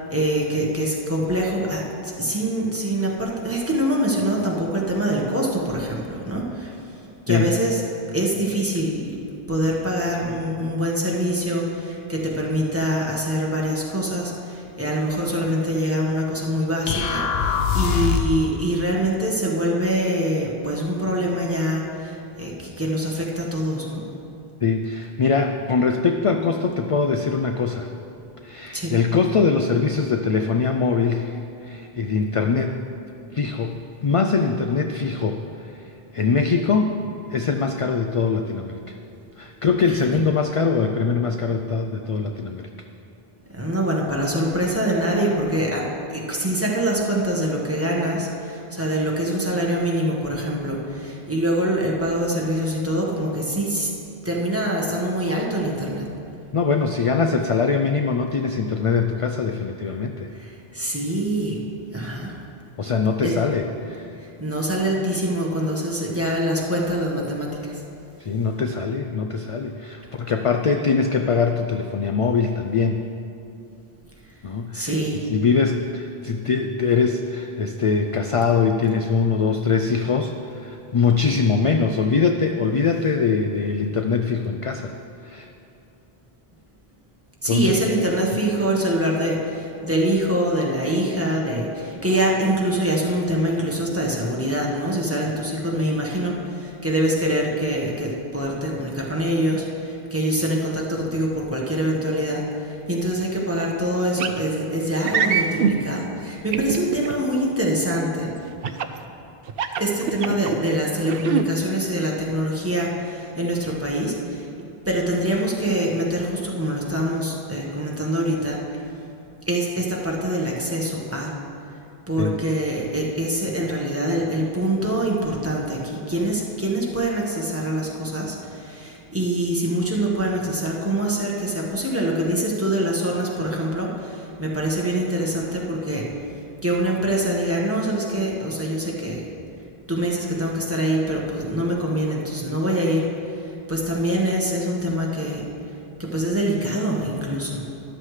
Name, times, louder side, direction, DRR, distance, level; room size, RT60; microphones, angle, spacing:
voice 1, 0.0-6.8 7.3-7.8 8.1-9.2 9.5-24.0 28.7-28.9 43.5-53.9 54.2-56.0 60.3-61.6 61.9-62.4 63.2-63.3 64.4-67.7 74.7-75.3 87.4-108.3 109.8-118.8 119.5-121.3 122.1-136.1 136.6-139.2 139.9-145.4 146.0-147.6, right 1 dB, 15° right, -3 dB, 1.4 m, -24 dB
sound 1, 16.9-18.5, left 6 dB, 75° left, 0.9 m, -22 dB
voice 2, 24.6-27.9 28.4-32.8 33.3-35.8 36.1-36.9 37.3-38.9 39.4-42.7 56.5-60.3 62.8-64.1 68.2-73.0 74.4-75.0 75.3-84.9 85.2-85.5 87.4-87.8 122.2-122.3, left 5 dB, 50° left, 5 dB, 0.4 m, -22 dB
sound 2, 104.2-104.4 105.0-105.7 106.5-107.1 108.6-109.0 109.5-110.6 111.0-111.5, right 7 dB, 70° right, 0.8 m, -23 dB
13.0 x 11.5 x 3.3 m, 2.8 s
omnidirectional pair, 1.0 m